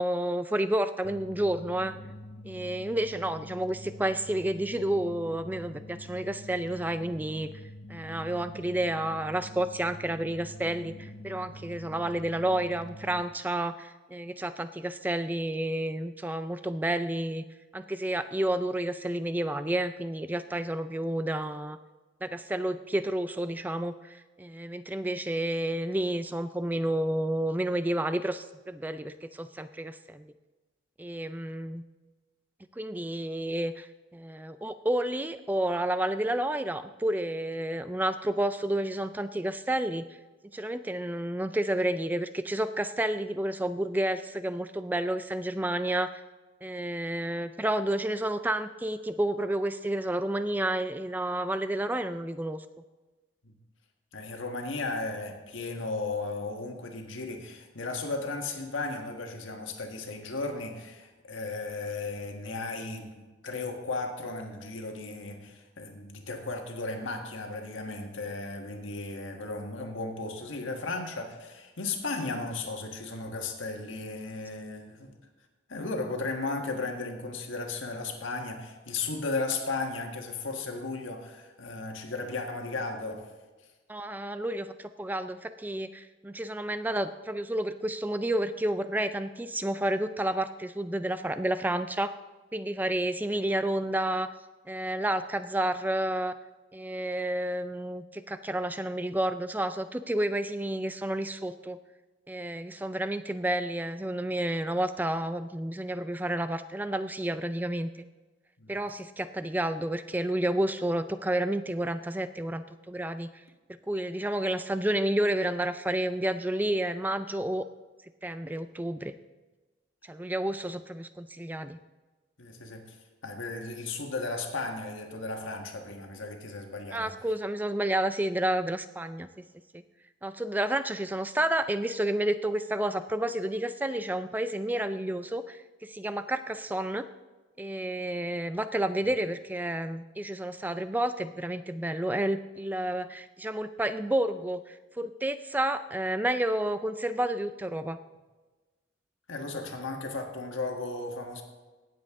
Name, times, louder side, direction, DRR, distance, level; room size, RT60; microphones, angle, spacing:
voice 1, 0.0-1.9 2.4-7.5 7.9-17.4 17.7-21.8 22.2-30.3 31.0-31.8 32.8-33.9 34.1-40.1 40.5-46.1 46.6-52.6 83.9-92.1 92.5-94.3 94.7-96.3 96.7-101.8 102.3-107.9 108.7-113.4 113.9-117.7 118.2-119.1 120.0-121.8 126.9-129.3 129.7-129.8 130.2-137.1 137.6-148.0, right 1 dB, 10° right, 11 dB, 0.3 m, -30 dB
sound 1, 1.0-13.2, left 1 dB, 40° left, 0.7 m, -46 dB
voice 2, 54.1-75.1 75.7-83.3 108.6-108.7 122.4-123.0 123.2-127.1 149.3-151.4, left 3 dB, 90° left, 3 dB, 1.5 m, -35 dB
17.0 x 7.6 x 3.6 m, 1.2 s
head